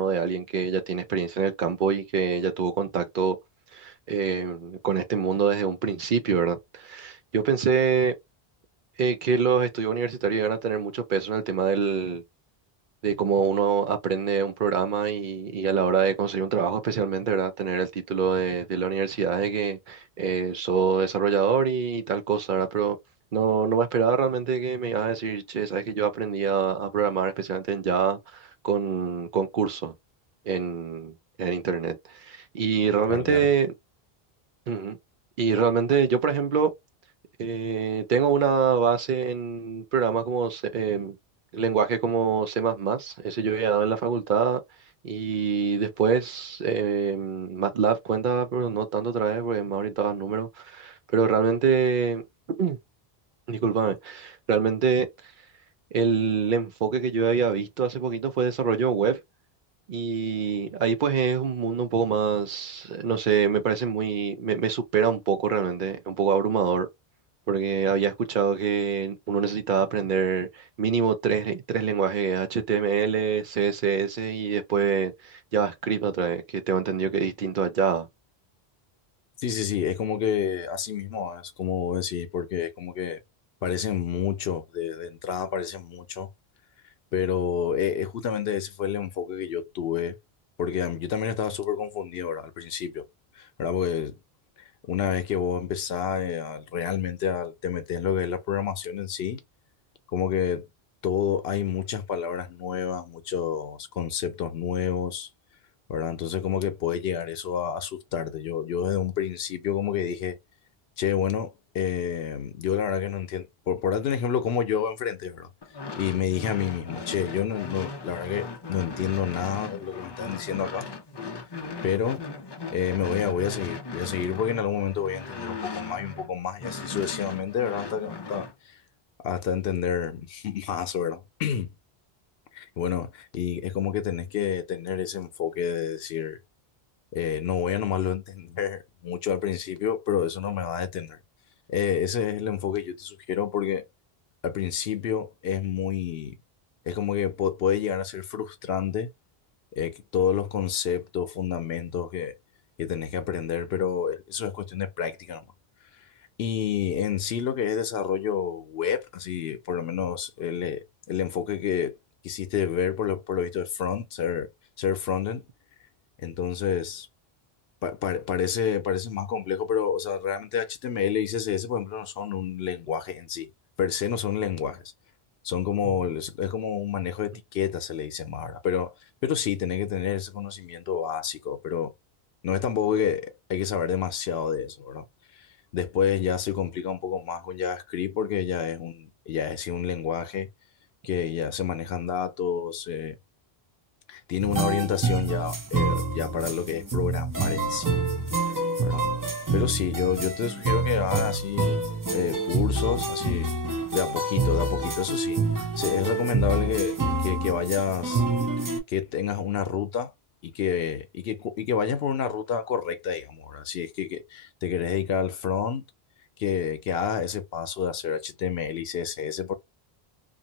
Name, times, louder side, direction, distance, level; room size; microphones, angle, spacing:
voice 1, 0.0-3.4 3.7-8.1 9.0-12.2 13.0-23.0 23.3-29.9 30.5-31.1 31.4-32.0 32.3-33.7 34.7-35.0 35.4-36.7 37.4-41.1 41.5-44.6 45.0-52.2 52.6-52.8 53.5-55.1 55.9-59.2 59.9-66.9 67.5-78.1 175.8-175.9, right 6 dB, 60° right, 0.7 m, -25 dB
voice 2, 33.1-33.5 79.4-83.2 83.6-86.3 87.1-90.2 90.6-93.0 93.4-94.2 94.8-99.4 100.1-100.7 101.0-105.3 105.9-110.4 111.0-115.5 116.0-120.9 121.8-122.2 122.7-128.5 129.2-131.7 132.5-136.4 137.1-141.2 141.7-143.8 144.4-146.4 146.9-149.1 149.7-152.3 152.8-155.5 156.4-161.9 162.2-164.5 164.8-165.5 166.2-167.1 167.8-173.5 173.8-174.9 175.4-178.9 179.2-181.9 182.4-185.1 185.7-190.5 191.0-193.2 194.1-198.0 198.4-198.6 198.8-199.1 199.5-201.8 202.1-203.5 203.9-207.0 207.2-208.2 208.6-210.1 210.4-215.8 216.4-219.5, left 8 dB, 80° left, 0.8 m, -29 dB
sound 1, 115.6-126.3 126.6-128.5, left 3 dB, 35° left, 0.4 m, -37 dB
sound 2, 194.4-208.8, right 3 dB, 25° right, 0.5 m, -27 dB
2.6 x 2.4 x 2.8 m
omnidirectional pair, 1.0 m